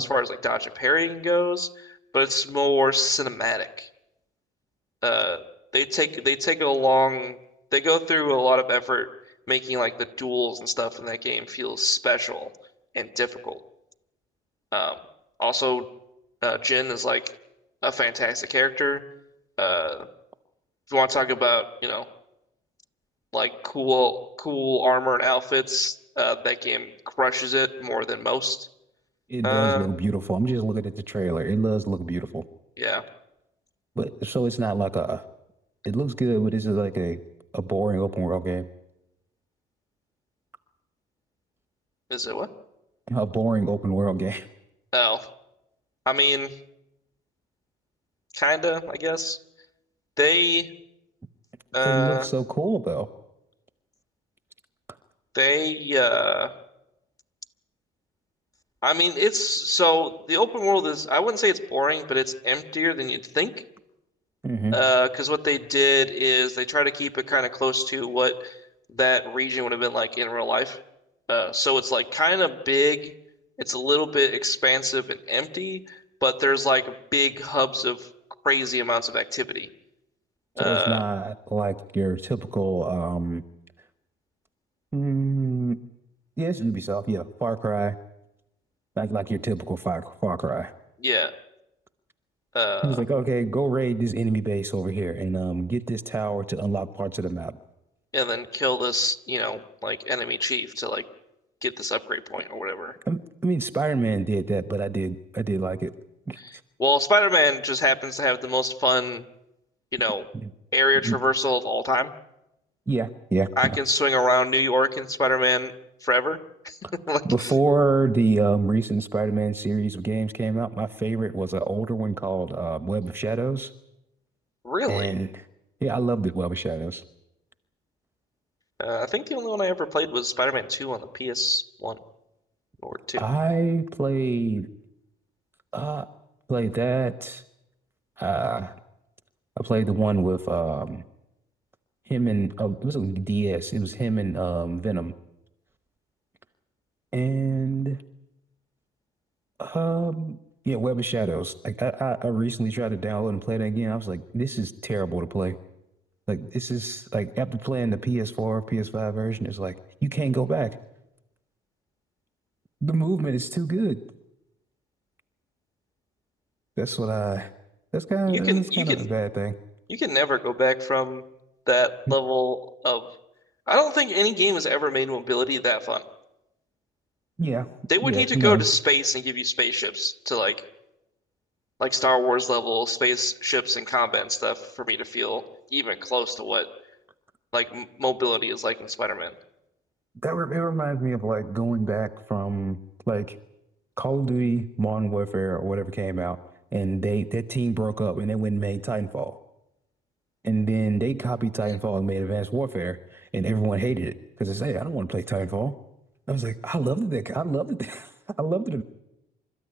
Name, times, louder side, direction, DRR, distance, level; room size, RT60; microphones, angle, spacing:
voice 1, 0.0-3.9 5.0-5.4 5.7-7.4 7.7-9.1 9.5-12.5 12.9-13.6 14.7-15.0 15.4-15.8 16.4-17.2 17.8-19.0 19.6-20.1 20.9-22.0 23.3-26.9 27.2-28.7 29.4-29.9 32.8-33.0 42.1-42.5 44.9-45.3 46.1-46.5 48.3-49.4 50.2-50.7 51.7-52.3 55.3-56.5 58.8-63.5 64.7-68.6 68.9-70.8 71.3-73.1 73.7-78.1 78.4-79.7 80.6-81.0 91.0-91.3 92.5-93.0 98.1-101.0 101.6-103.0 106.4-106.5 106.8-109.2 109.9-110.2 110.7-112.1 113.6-115.7 116.0-116.4 116.6-116.8 117.1-117.5 124.6-125.1 128.8-132.0 132.8-133.2 168.3-169.1 169.9-171.2 171.7-172.6 172.8-173.1 173.7-176.0 177.9-180.5 181.8-185.4 185.7-186.7 187.5-189.3, left 1 dB, 20° left, 9 dB, 1.4 m, -24 dB
voice 2, 29.3-32.4 34.0-35.2 35.8-37.2 37.5-38.7 43.1-44.5 51.8-53.1 64.4-64.8 80.6-83.4 84.9-85.8 86.4-87.9 89.0-90.7 92.8-97.6 103.1-105.9 106.3-106.6 110.3-110.5 111.0-111.2 112.9-113.8 116.8-116.9 117.2-123.7 124.9-125.5 125.8-127.0 133.2-134.7 135.7-136.1 136.5-137.4 138.2-138.7 139.6-141.0 142.1-145.1 147.1-148.0 149.6-150.4 150.6-155.6 156.3-159.7 160.0-160.7 162.8-164.0 166.8-167.5 167.9-169.5 172.1-172.2 177.4-177.7 178.0-178.6 190.2-192.8 193.1-193.4 194.0-196.4 196.7-199.4 200.4-205.7 206.3-208.1 208.4-208.8, right 3 dB, 15° right, 11 dB, 0.9 m, -26 dB
29.0 x 13.5 x 10.0 m, 0.91 s
cardioid pair, 110°, 17 cm